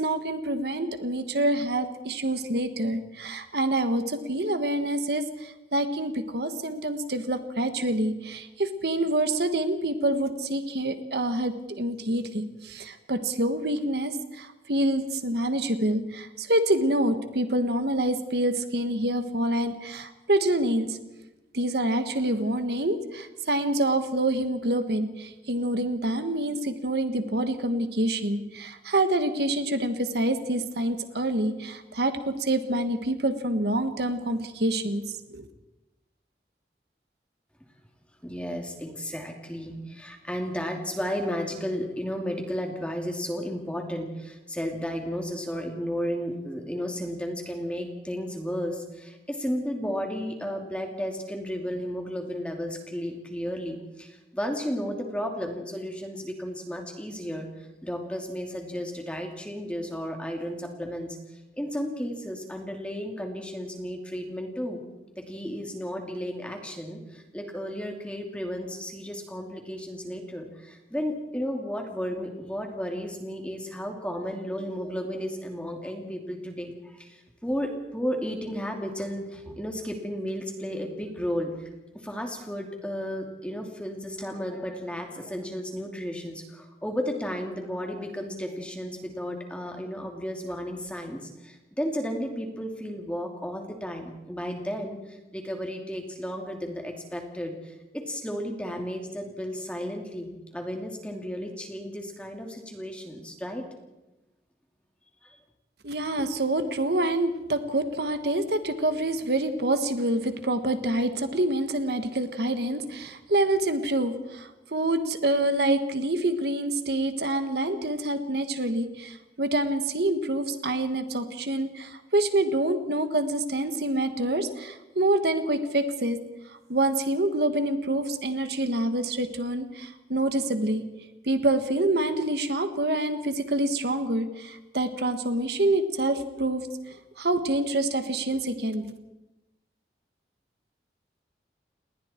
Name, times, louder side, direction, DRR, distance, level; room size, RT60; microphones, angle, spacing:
voice 1, 0.0-21.0 21.5-35.0 35.3-35.4 105.8-126.2 126.7-130.8 131.3-138.8, right 1 dB, 65° right, 9 dB, 1.4 m, -26 dB
voice 2, 38.2-57.5 57.8-61.2 61.5-64.8 65.2-81.7 81.9-103.7 105.2-105.4, equal, 5° left, 2 dB, 2.8 m, -33 dB
29.5 x 20.0 x 4.5 m, 1.0 s
head